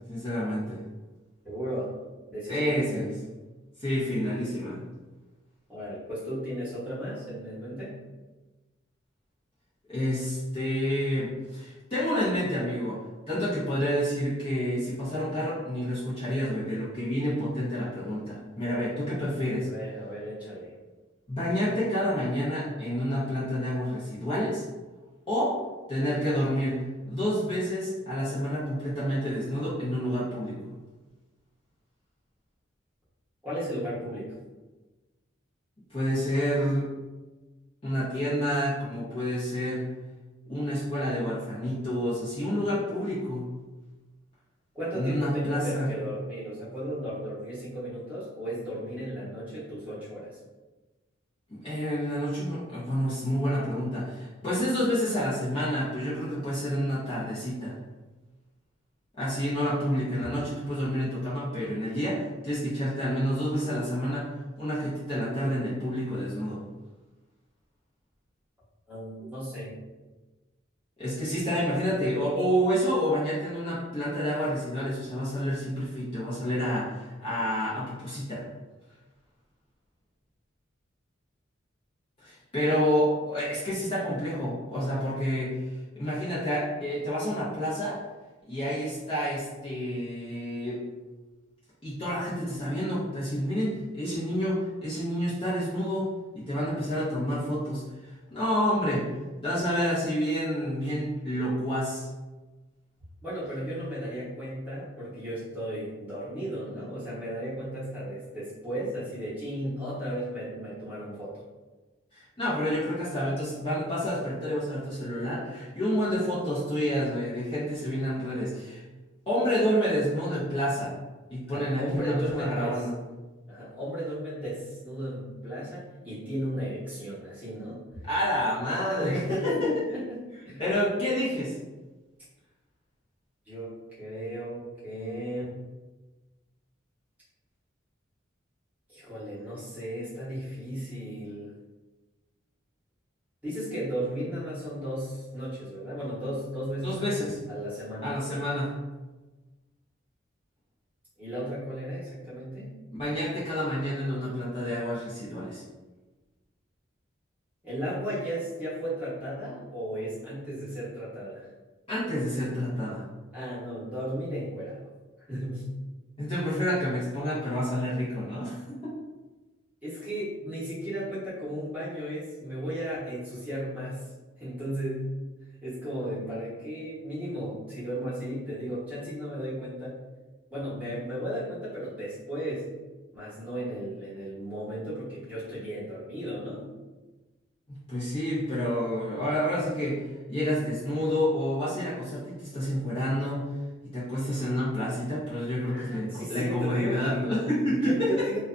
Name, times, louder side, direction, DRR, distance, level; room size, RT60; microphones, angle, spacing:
voice 1, 0.1-0.8 2.5-3.1 3.8-4.8 9.9-13.0 13.3-19.7 21.3-24.6 25.3-25.6 25.9-30.7 35.9-36.9 37.8-39.8 40.5-43.5 44.9-45.9 51.5-57.8 59.2-64.3 64.6-66.6 71.0-78.4 82.2-85.6 85.9-88.0 88.5-90.8 91.8-96.1 96.3-97.8 98.3-99.1 99.4-102.1 112.1-118.8 119.3-121.0 121.3-122.9 128.0-129.7 130.6-131.6 146.8-147.4 148.0-148.7 153.0-155.6 161.9-163.0 166.2-168.9 187.7-193.4 193.8-198.3, equal, 30° left, -10 dB, 0.6 m, -29 dB
voice 2, 1.4-1.9 2.3-3.1 5.7-7.9 19.6-20.7 33.4-34.3 44.7-50.4 68.9-69.7 103.2-111.3 121.5-122.8 123.5-128.0 129.0-130.6 133.5-135.6 138.9-141.5 143.4-148.1 151.2-152.7 157.6-161.5 163.3-164.8 165.3-165.7 169.8-174.0 174.4-175.1 175.6-180.0 180.5-182.7 183.1-186.7 195.7-197.3 197.7-198.4, equal, 10° right, -10 dB, 1.0 m, -35 dB
2.6 x 2.2 x 2.4 m, 1.2 s
head